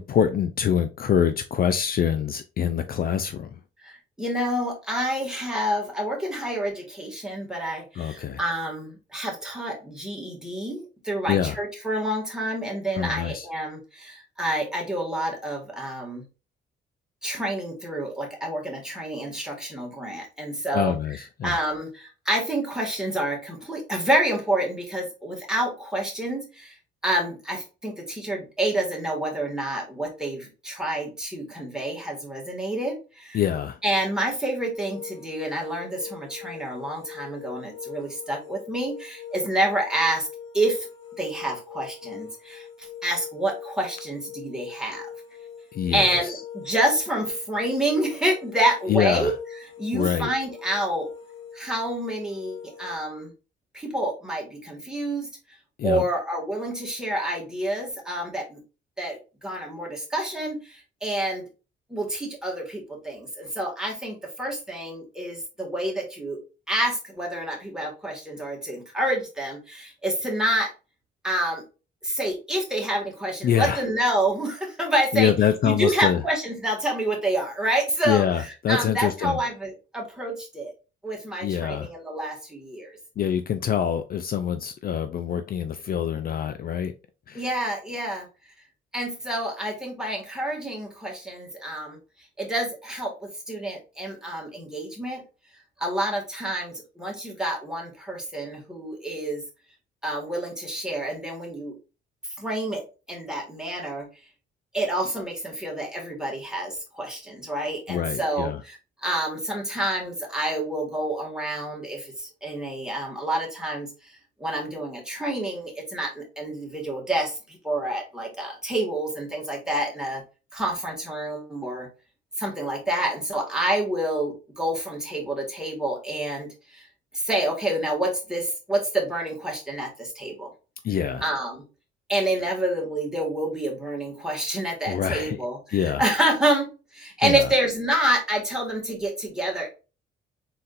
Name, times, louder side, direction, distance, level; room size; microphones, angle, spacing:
voice 1, 0.0-3.5 8.0-8.4 11.3-11.6 12.9-13.5 20.7-21.6 33.3-33.8 45.7-46.4 48.9-49.3 49.9-50.3 55.8-56.0 73.4-73.8 75.1-76.2 78.1-79.4 81.4-81.9 83.2-86.9 87.3-87.4 107.9-108.6 130.8-131.2 134.9-135.4 135.7-136.0 137.2-137.5, left 9 dB, 50° left, 0.4 m, -25 dB
voice 2, 3.8-16.3 17.2-26.7 27.0-33.4 33.8-40.3 40.5-40.9 41.2-45.1 45.9-49.3 49.8-51.1 51.5-53.3 53.7-55.3 55.8-58.6 59.0-61.5 61.9-66.4 66.7-70.7 71.2-71.6 72.0-75.3 75.6-80.7 81.0-83.0 87.3-88.3 88.9-92.0 92.4-95.2 95.8-99.4 100.0-101.7 102.4-102.8 103.1-104.1 104.7-113.9 114.4-120.2 120.5-121.9 122.4-126.9 127.1-130.5 131.2-131.6 132.1-139.7, right 1 dB, 5° right, 1.9 m, -28 dB
sound 1, 34.7-53.0, left 8 dB, 30° left, 2.3 m, -42 dB
4.0 x 4.0 x 2.5 m
cardioid pair, 90°, 20 cm